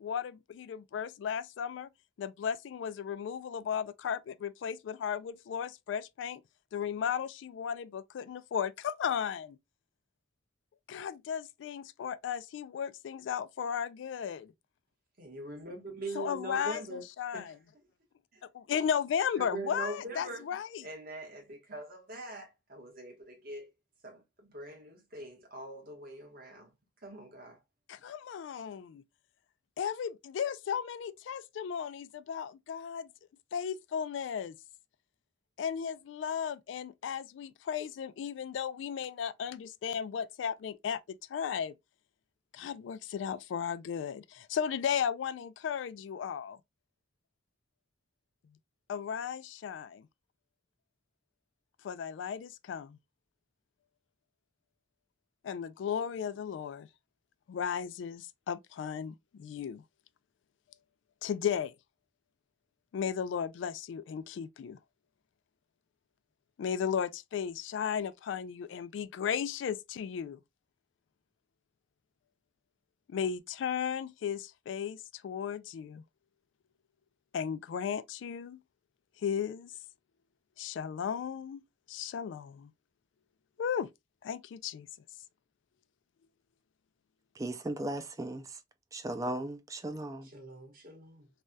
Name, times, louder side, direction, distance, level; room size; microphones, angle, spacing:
voice 1, 0.0-1.9 2.2-6.4 6.7-9.6 10.9-14.5 16.1-16.8 17.2-17.6 18.5-20.8 27.9-29.0 29.8-33.1 33.5-34.6 35.6-41.7 42.5-46.6 48.9-50.1 51.8-53.0 55.4-56.9 57.5-59.8 61.2-61.7 62.9-64.8 66.6-70.4 73.1-76.0 77.3-78.6 79.2-79.7 80.6-81.6 81.9-82.7 83.6-83.9 84.2-84.9, left 7 dB, 85° left, 0.3 m, -35 dB
voice 2, 15.2-17.0 17.3-17.5 18.3-18.4 19.4-20.4 20.8-23.7 24.0-26.7 27.0-27.6 90.2-91.3, right 2 dB, 50° right, 1.2 m, -43 dB
voice 3, 87.4-88.4 88.9-90.3, right 1 dB, 20° right, 0.4 m, -36 dB
3.2 x 2.3 x 2.6 m
head